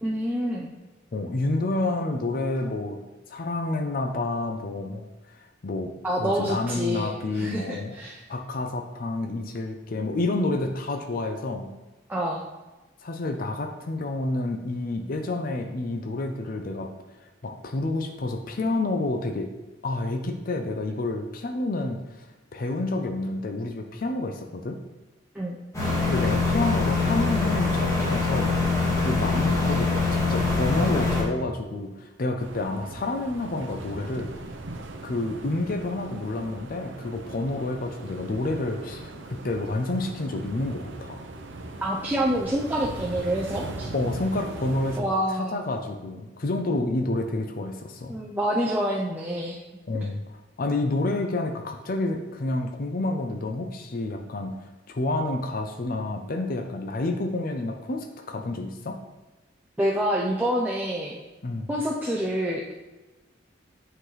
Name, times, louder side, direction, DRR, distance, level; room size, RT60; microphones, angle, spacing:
voice 1, 0.0-0.7 6.0-8.3 12.1-12.4 25.3-25.6 41.8-43.9 45.0-45.6 48.1-49.6 59.8-61.2 61.7-62.7, equal, 10° right, -3 dB, 0.5 m, -27 dB
voice 2, 1.1-3.0 3.3-5.9 6.2-8.0 8.3-11.7 13.0-16.9 17.2-19.5 19.8-22.3 22.5-24.8 26.0-28.5 29.0-34.4 35.0-41.3 43.9-48.2 49.9-50.2 50.6-54.6 54.9-59.0 61.4-61.7, left 2 dB, 45° left, 4 dB, 0.5 m, -29 dB
sound 1, 25.7-31.2, left 3 dB, 15° left, 1.6 m, -24 dB
sound 2, 32.4-45.0, right 2 dB, 75° right, 0.7 m, -39 dB
9.2 x 4.0 x 3.1 m, 1.2 s
head